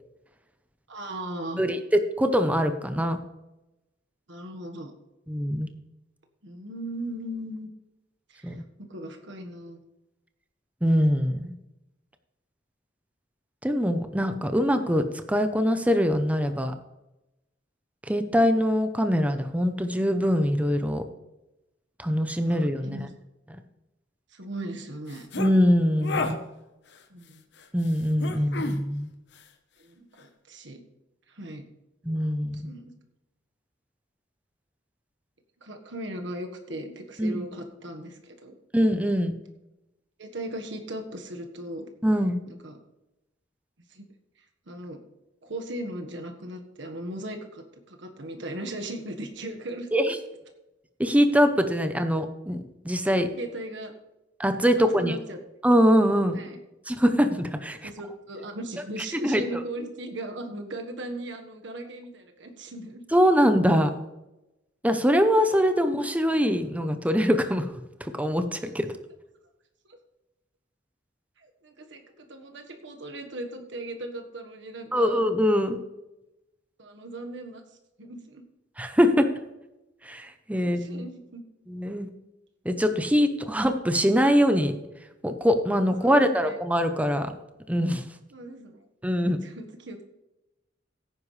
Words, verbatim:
ああ、無理ってこともあるかな。なるほど。うん、うーん。そう。奥が深いな。うん。でも、なんかうまく使いこなせるようになれば、携帯のカメラでほんと十分いろいろ楽しめるあ、今よね。すごいですよね。うん。うん、うんうんなんか私、はい。うんうん。そのカ、カメラが良くてピクセルをうん。買ったんですけど、うんうん携帯がヒートアップすると、うん。うん。なんか、あの、高性能じゃなくなって、あの、モザイクかかった、かかったみたいな写真が出来上がる。え、ヒートアップって何？あの、実際携帯が暑いとこに。熱くなっちゃって、うんうんうん。はい。そうなんだ。で、ちょっと、あの、し気をつけ写ないと。真のクオリティが、あの、格段に、あの、ガラケーみたいな感じになる。そうなんだ。いや、それはそれで面白いのが撮れるかもとか思っちゃうけど。なんかせっかく友達ポートレートで撮ってあげたかったのになんか、うんうんうん。あの、残念なへえ写真。ーで、ちょっとヒートアップしないように、こ、こまあ、あの、そう壊れたらですね。困るから、うん、そうですね。うん。ちょっと気を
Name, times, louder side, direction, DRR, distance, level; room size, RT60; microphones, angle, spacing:
voice 1, 0.9-1.6 4.3-4.9 6.4-7.7 8.3-9.8 22.4-23.1 24.3-25.3 27.1-27.4 29.8-30.8 31.4-31.6 32.5-32.9 35.6-38.6 40.2-41.9 42.5-42.8 43.9-44.0 44.7-45.0 45.4-49.9 53.4-53.9 54.8-55.4 56.3-56.6 57.8-63.0 69.8-70.0 71.4-75.2 76.8-77.6 78.0-78.4 80.6-81.4 86.0-86.6 88.3-88.8 89.2-90.0, right 1 dB, 70° right, 4 dB, 1.5 m, -38 dB
voice 2, 1.6-3.2 5.3-5.7 8.4-8.6 10.8-11.5 13.6-16.7 18.1-21.0 22.0-23.0 25.4-26.4 27.7-29.1 32.0-32.8 37.2-37.5 38.7-39.3 42.0-42.4 49.9-50.2 51.0-53.3 54.4-55.1 55.6-56.4 56.9-57.9 59.2-59.6 63.1-63.9 64.8-67.7 68.0-68.9 74.9-75.8 78.8-79.3 80.0-81.1 81.7-82.1 82.6-84.8 85.2-87.3 87.7-88.0 89.0-89.4, equal, 10° right, 7 dB, 0.8 m, -23 dB
sound 1, 25.1-25.5 26.0-26.3 28.2-28.8, left 3 dB, 65° left, 1.1 m, -30 dB
16.5 x 9.7 x 3.3 m, 0.96 s
head